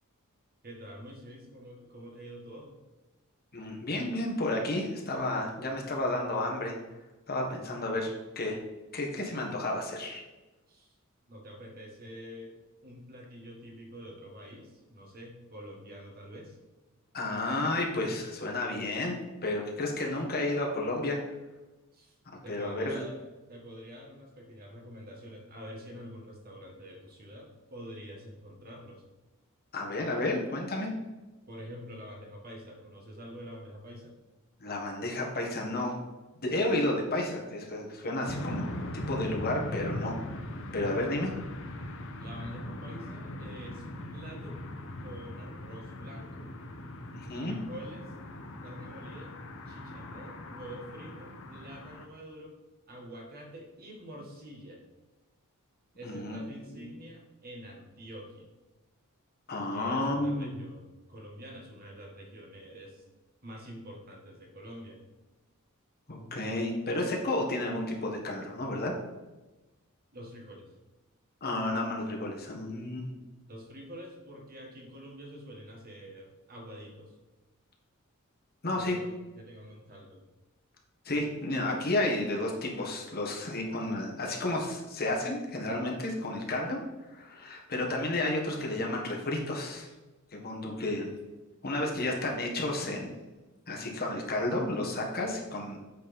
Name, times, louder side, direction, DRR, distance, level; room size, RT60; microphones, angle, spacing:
voice 1, 0.6-2.8 10.7-10.9 11.3-16.6 21.9-22.2 22.4-29.0 31.5-34.1 42.2-44.6 45.0-46.5 47.4-48.1 48.6-49.4 49.6-52.6 52.9-54.8 56.0-58.5 59.7-63.1 63.4-65.0 70.1-70.7 73.5-77.2 78.7-80.2, equal, 45° right, 1 dB, 1.6 m, -46 dB
voice 2, 3.5-6.7 7.3-8.6 8.9-10.2 17.1-19.2 19.4-21.2 22.3-23.0 29.7-30.9 34.6-36.0 36.3-40.1 40.7-41.3 47.1-47.6 56.0-56.4 56.7-56.8 59.5-60.5 66.1-69.0 71.4-73.2 78.6-79.0 81.0-86.8 87.1-89.9 90.3-91.1 91.6-93.2 93.7-95.8, left 2 dB, 45° left, 0 dB, 1.5 m, -32 dB
sound 1, 38.3-52.1, left 1 dB, 65° left, 0.8 m, -40 dB
8.5 x 4.3 x 5.3 m, 1.1 s
head